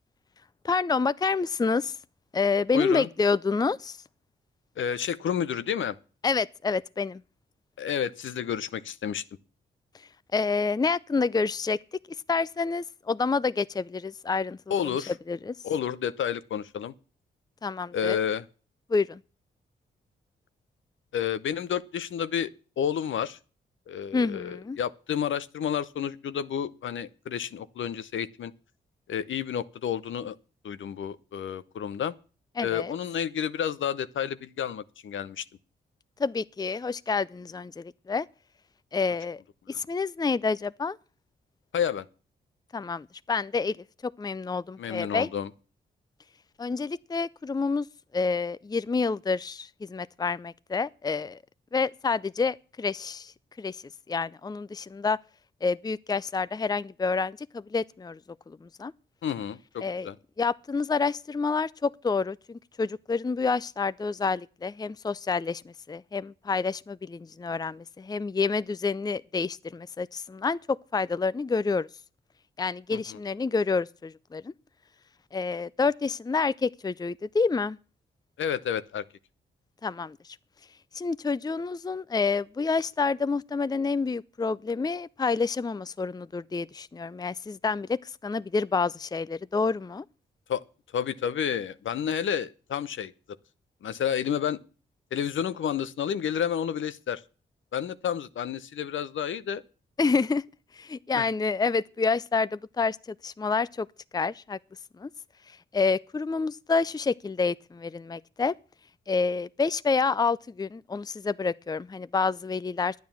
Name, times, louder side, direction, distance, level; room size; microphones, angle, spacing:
voice 1, 0.6-1.9 2.3-4.0 6.2-7.2 10.3-11.8 12.3-14.6 15.1-15.6 17.6-18.2 18.9-19.2 24.1-24.8 32.6-32.9 36.2-38.3 38.9-39.4 39.7-41.0 42.7-43.8 44.0-45.3 46.6-47.9 48.1-51.4 51.7-53.3 53.6-53.8 54.1-55.2 55.6-58.2 58.5-58.9 59.8-60.1 60.4-71.9 72.6-74.5 75.3-77.8 79.8-80.2 80.9-90.0 100.0-100.4 100.8-103.0 103.2-103.9 104.1-104.6 105.0-105.1 105.7-108.5 109.1-112.9, left 4 dB, 20° left, 0.5 m, -28 dB
voice 2, 2.7-3.1 4.8-6.0 7.8-9.2 14.7-15.1 15.6-16.9 17.9-18.4 21.1-22.5 22.8-23.4 23.9-28.5 29.1-30.3 30.6-32.1 32.6-35.4 41.7-42.1 44.8-45.5 59.2-60.1 72.9-73.2 78.4-79.0 90.5-90.6 90.9-93.1 93.8-94.6 95.1-97.2 97.7-99.6 101.1-101.2, left 8 dB, 70° left, 0.8 m, -30 dB
10.5 x 9.4 x 7.1 m
supercardioid pair, 40°, 21 cm